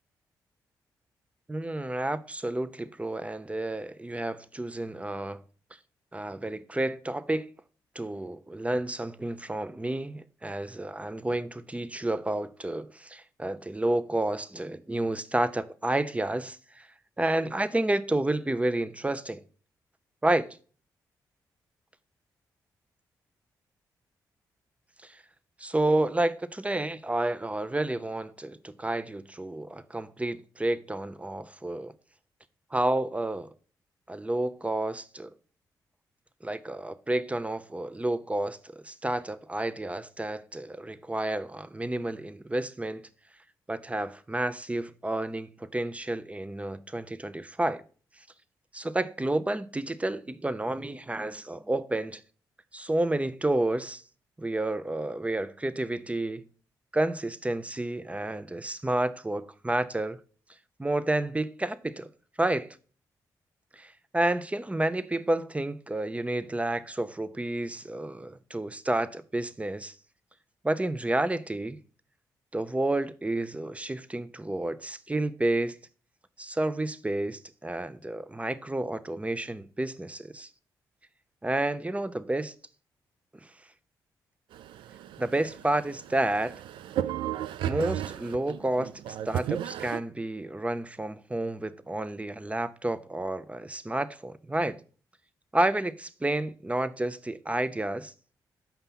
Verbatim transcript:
Mm, absolutely, bro. And uh, you have chosen a, a very great topic to learn something from me, as uh, I'm going to teach you about uh, uh, the low cost uh, new startup ideas. And I think it will be very interesting, right? So, like today, I uh, really want to guide you through a complete breakdown of uh, how uh, a low cost like a breakdown of uh, low cost uh, startup ideas that uh, require uh, minimal investment but have massive earning potential in uh, twenty twenty-five. So, the global digital economy has uh, opened so many doors where, uh, where creativity, consistency, and uh, smart work matter more than big capital, right? And you know, many people think uh, you need lakhs of rupees uh, to start a business, but in reality, the world is uh, shifting towards skill-based, service-based, and uh, micro-automation businesses. And you know, the best the best part is that most low-cost startups can be run from home with only a laptop or a smartphone, right? I will explain not just the ideas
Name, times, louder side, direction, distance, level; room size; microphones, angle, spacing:
voice 1, 1.5-5.4 6.1-7.5 7.9-16.9 17.2-19.4 20.2-20.6 25.0-25.2 25.6-31.9 32.7-33.5 34.1-35.3 36.4-43.0 43.7-47.8 48.7-52.2 52.7-54.0 54.4-56.5 56.9-60.2 60.8-62.1 62.4-62.8 63.7-69.9 70.6-71.8 72.5-75.8 76.4-80.5 81.4-82.5 85.2-86.5 87.6-94.8 95.5-98.1, right 1 dB, 15° right, 0.7 m, -30 dB
sound 1, 84.5-90.0, right 11 dB, 75° right, 0.3 m, -35 dB
7.1 x 5.5 x 5.6 m
hypercardioid pair, 45°, 8 cm